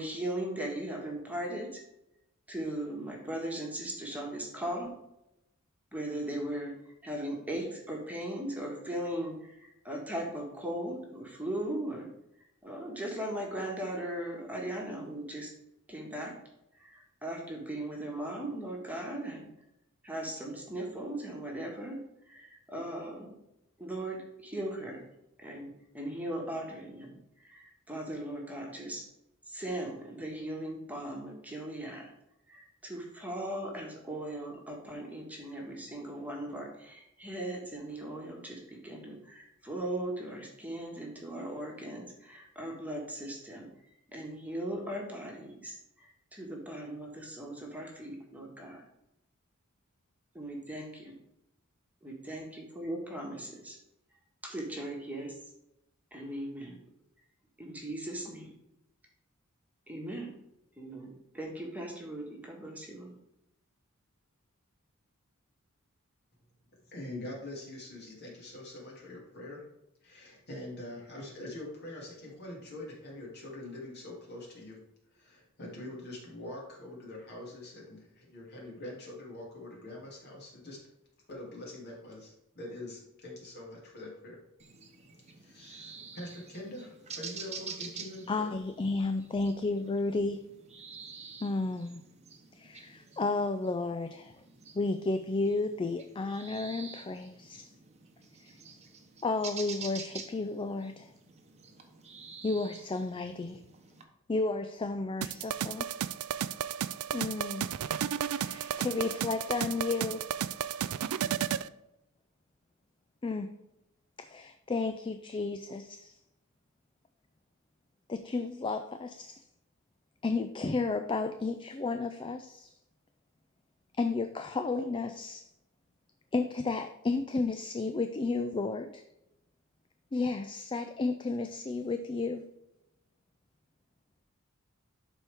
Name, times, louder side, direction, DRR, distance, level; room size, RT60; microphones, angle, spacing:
voice 1, 0.0-1.8 2.5-4.9 5.9-6.7 7.0-12.1 12.6-15.5 15.9-16.3 16.8-19.5 20.0-22.0 22.3-23.3 23.8-25.0 25.4-27.1 27.4-29.0 29.5-32.1 32.5-43.7 44.1-48.8 50.3-51.1 52.0-53.8 54.4-55.3 56.1-56.8 57.6-58.5 59.9-60.3 60.8-63.2, right 1 dB, 5° right, -1 dB, 1.6 m, -38 dB
voice 2, 66.7-69.7 70.0-74.8 75.1-80.8 81.3-84.4 85.4-88.5, left 1 dB, 50° left, -3 dB, 2.7 m, -44 dB
sound 1, 84.6-104.0, right 5 dB, 30° right, 1.0 m, -48 dB
voice 3, 88.3-90.4 91.4-92.0 92.6-94.3 94.8-97.7 99.2-101.1 102.4-103.6 104.3-105.9 107.1-107.7 108.4-110.2 113.2-113.5 114.2-116.2 118.1-119.4 120.2-122.7 124.0-125.4 126.3-129.0 130.1-132.5, left 3 dB, 25° left, 8 dB, 0.4 m, -32 dB
sound 2, 105.2-111.7, right 9 dB, 85° right, 0.4 m, -33 dB
11.5 x 4.4 x 3.5 m, 0.87 s
head